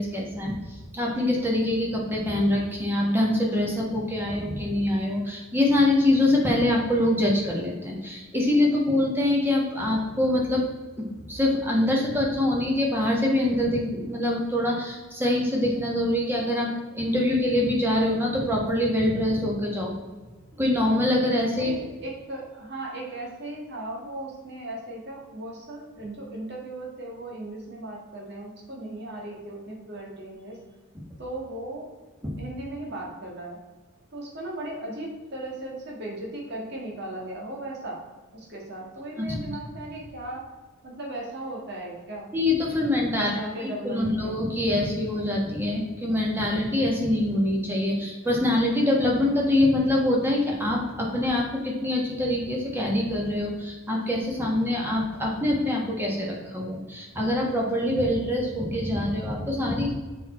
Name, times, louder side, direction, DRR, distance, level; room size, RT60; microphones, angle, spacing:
voice 1, 0.0-10.7 11.0-19.9 20.6-21.7 32.2-32.3 39.2-39.5 42.3-43.3 43.6-59.9, left 1 dB, 10° right, -2 dB, 1.4 m, -24 dB
voice 2, 21.6-30.6 31.2-31.9 32.4-33.6 34.1-38.0 38.3-40.5 40.8-42.3 43.2-44.3, right 1 dB, 50° right, -2 dB, 1.7 m, -37 dB
6.9 x 4.4 x 4.3 m, 1.3 s
head